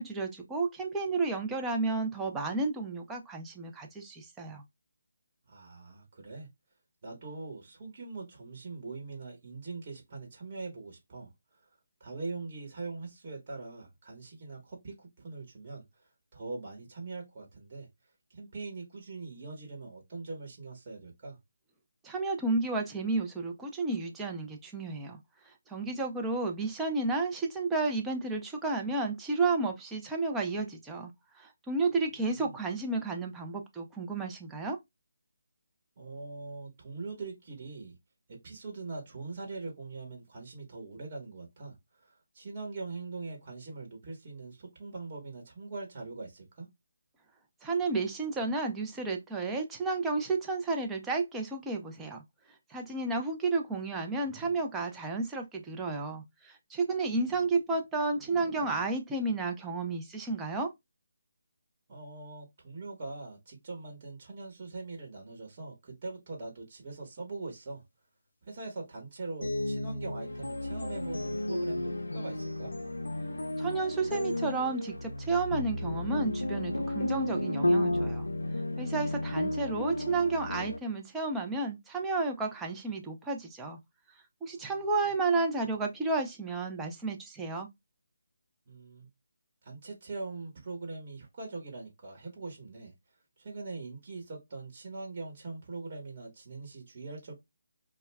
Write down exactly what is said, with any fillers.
줄여주고 캠페인으로 연결하면 더 많은 동료가 관심을 가질 수 있어요. 아, 그래? 나도 소규모 점심 모임이나 인증 게시판에 참여해보고 싶어. 다회용기 사용 횟수에 따라 간식이나 커피 쿠폰을 주면 더 많이 참여할 것 같은데 캠페인이 꾸준히 이어지려면 어떤 점을 신경 써야 될까? 참여 동기와 재미 요소를 꾸준히 유지하는 게 중요해요. 정기적으로 미션이나 시즌별 이벤트를 추가하면 지루함 없이 참여가 이어지죠. 동료들이 계속 음, 관심을 갖는 방법도 궁금하신가요? 어, 동료들끼리 에피소드나 좋은 사례를 공유하면 관심이 더 오래 가는 것 같아. 친환경 행동에 관심을 높일 수 있는 소통 방법이나 참고할 자료가 있을까? 사내 메신저나 뉴스레터에 친환경 실천 사례를 짧게 소개해 보세요. 사진이나 후기를 공유하면 참여가 자연스럽게 늘어요. 최근에 인상 깊었던 친환경 아이템이나 경험이 있으신가요? 어, 동료가 직접 만든 천연 수세미를 나눠줘서 그때부터 나도 집에서 써보고 있어. 회사에서 단체로 친환경 아이템을 체험해보는 프로그램도 효과가 있을까? 천연 수세미처럼 직접 체험하는 경험은 주변에도 긍정적인 영향을 줘요. 회사에서 단체로 친환경 아이템을 체험하면 참여율과 관심이 높아지죠. 혹시 참고할 만한 자료가 필요하시면 말씀해 주세요. 음, 단체 체험 프로그램이 효과적이라니까 해보고 싶네. 최근에 인기 있었던 친환경 체험 프로그램이나 진행 시 주의할 점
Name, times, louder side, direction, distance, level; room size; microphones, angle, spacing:
voice 1, 0.0-4.6 22.0-25.2 25.4-34.8 47.6-52.2 52.7-60.7 73.6-78.3 78.8-83.8 84.4-87.7, right 3 dB, 10° right, 0.5 m, -32 dB
voice 2, 5.5-6.5 7.0-11.3 12.0-15.8 16.3-17.9 18.3-21.4 32.3-32.6 36.0-38.0 38.3-41.8 42.0-46.7 61.9-67.8 68.5-72.7 84.5-84.8 88.7-89.1 89.6-92.9 93.4-97.3, right 3 dB, 40° right, 1.1 m, -42 dB
sound 1, 69.4-80.8, left 1 dB, 85° left, 0.4 m, -33 dB
2.2 x 2.1 x 3.3 m
figure-of-eight pair, 150°, 0 cm